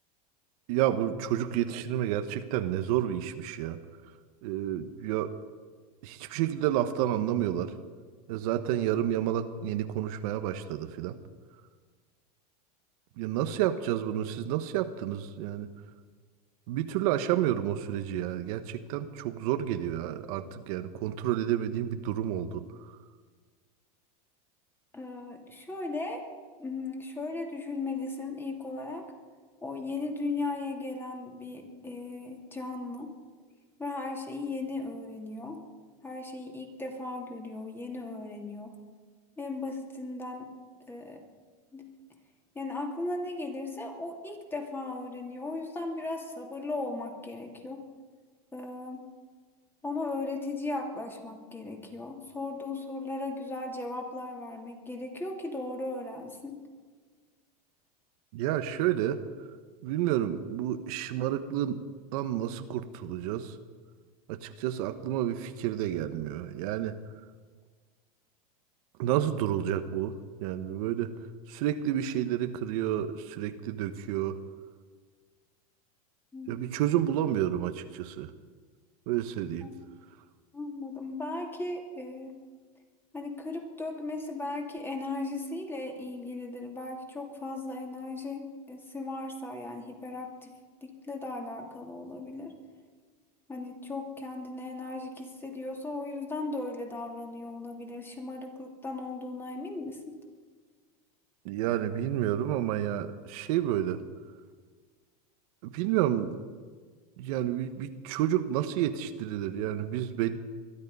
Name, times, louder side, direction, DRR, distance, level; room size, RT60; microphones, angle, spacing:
voice 1, 0.7-3.8 4.4-5.3 6.0-7.7 8.3-11.2 13.2-15.7 16.7-22.7 58.3-59.2 59.8-61.8 62.1-63.6 64.3-66.9 69.0-71.1 71.5-74.4 76.5-78.3 79.1-79.7 101.4-104.0 105.6-106.4 107.2-110.4, right 11 dB, 70° right, 9 dB, 1.1 m, -30 dB
voice 2, 24.9-26.2 26.6-29.0 29.6-33.1 33.8-35.6 36.0-38.8 39.4-40.5 40.9-41.2 41.7-41.9 42.5-47.8 48.5-49.1 49.8-56.6 76.3-76.7 79.6-79.8 80.5-82.4 83.1-90.6 90.8-92.5 93.5-100.2, left 2 dB, 10° left, 2 dB, 2.7 m, -37 dB
22.0 x 12.0 x 5.4 m, 1.5 s
supercardioid pair, 125°, 20 cm